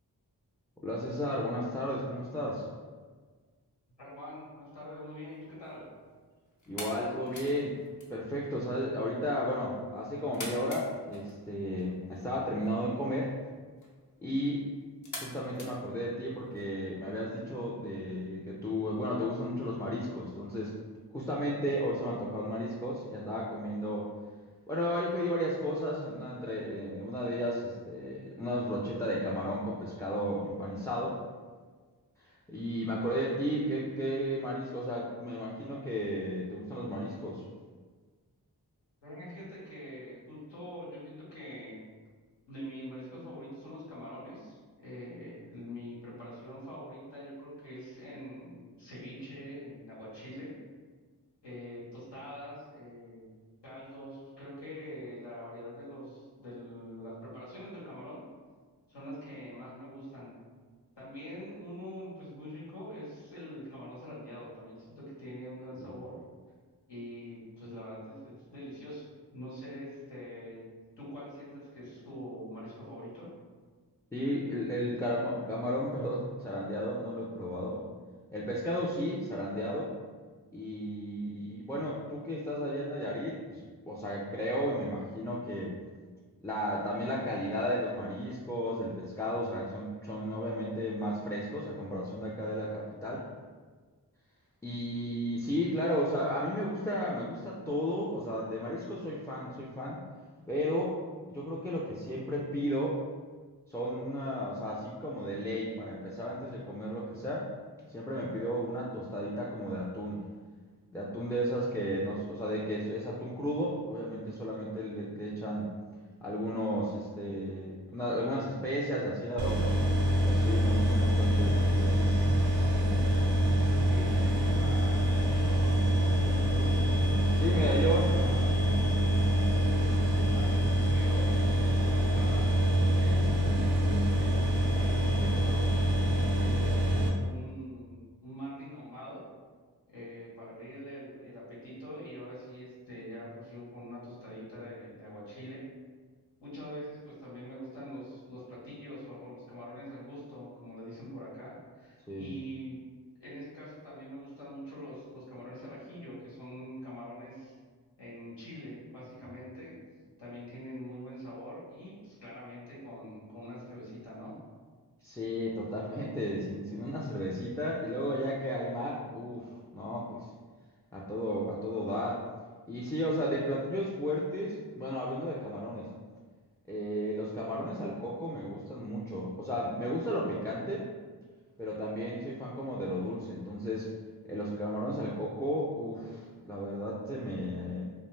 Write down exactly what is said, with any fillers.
Hola César, buenas tardes, ¿cómo estás? Hola Juan, buenas tardes, muy bien, ¿y tú qué tal? Igual, todo bien, perfecto. ¿Sabes? Ahorita, bueno, hace como media hora, este, estaba terminado de comer y justamente me acordé de ti porque me habías dicho de que tú, bueno, te gustan mucho los mariscos. Entonces, justamente hoy se me antojaron mariscos y andaba comiendo. Bueno, ahí pedí varias cosas, una entre, eh, una de ellas, este, una brocheta de camarón con pescado empanizado. Y me acordé de ti, ¿qué, qué marisco? O sea, me imagino que te gustan los mariscos. Eh, fíjate que justo yo siento que de mis mariscos favoritos son los camarones. Eh, mi preparación favorita yo creo que es en ceviche, en aguachile, eh, tostadas, eh, caldos. Creo que la variedad de los de las preparaciones del camarón son las que más me gustan. También uno pues muy rico es el camarón salateado. También siento que tiene un gran sabor. Y pues la verdad es, es delicioso. No sé, este, ¿tú cuál sientas que es tu marisco favorito? Sí, el, el caramo- camarón, perdón, zarandeado, no lo he probado. El pescado sí, zarandeado. Y bueno, tú que estás allá en Nayarit, pues, o sea, creo y me imagino que la, también la calidad de los mariscos, del pescado, o sea, son, son obviamente más frescos a comparación de acá de la capital. Y sí, claro, o sea, a mí me gusta, me gusta todo, o sea, de mariscos soy fan, soy fan, pero yo creo que lo que siempre pido son una, o sea, así como de ley, para empezar antes de comer lo que sea, siempre me pido una tostadita como de atún, de atún de esas que no, o sea, de que es, es atún crudo, obviamente solamente le, le echan algunos, este, una- algunas especias y así, a- y así me gustan bastante. Sí, mira, yo... Pero me gusta el, el pescado, eh, un, un marlin ahumado eh, para abrirle el, el apetito y ahora sí, este, ya prosigo con una tostadita de, de aguachile. Muchas veces pues también me gustan los, los platillos o, o los camarones al gusto, como le dicen por acá. Sí. Y en ese caso también me gustan mucho los, los camarones al ajillo, que son camarones en chile, básicamente. También tienen muy buen sabor y pues claramente con, con una cervecita, ¿no? Sí, totalmente, sin, sin una cervecita y luego ya que hay mar, uff, no, pues a todo, a todo dar. Y sí, o sea, de platillos fuertes, bueno, hablando de camarones, eh, los camarones al coco me gustan mucho, o sea, me gusta lo picante, pero también soy fan como de lo dulce, entonces eh, los camarones al coco, uff, la verdad se me,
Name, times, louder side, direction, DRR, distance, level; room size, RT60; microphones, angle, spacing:
voice 1, 0.8-2.7 6.7-7.7 8.1-13.3 14.2-14.6 15.2-20.8 21.1-24.1 24.7-31.2 32.2-37.4 65.8-66.0 74.1-77.8 78.3-79.9 80.5-83.6 83.9-85.8 86.4-93.2 94.6-100.0 100.5-101.0 101.3-103.0 103.7-107.5 107.9-110.2 110.9-115.7 116.2-119.7 120.2-122.2 127.3-128.5 152.1-152.3 165.0-170.3 170.9-172.2 172.7-175.9 176.7-180.9 181.6-183.9 184.3-187.9, equal, 10° left, -6 dB, 0.3 m, -34 dB
voice 2, 4.0-5.9 39.0-41.8 42.5-50.5 51.4-53.2 53.6-58.2 58.9-60.3 61.0-66.1 66.9-69.0 69.3-70.6 71.0-73.3 123.9-126.8 127.3-128.4 129.8-132.5 132.9-135.7 136.4-139.2 139.9-145.7 146.4-152.8 153.2-157.5 158.0-159.7 160.2-164.3, equal, 85° left, -8 dB, 1.1 m, -44 dB
sound 1, 5.2-16.6, left 1 dB, 50° left, 0.6 m, -48 dB
sound 2, 119.4-137.1, equal, 80° right, 0.5 m, -26 dB
2.4 x 2.1 x 3.1 m, 1.5 s
cardioid pair, 40°, 41 cm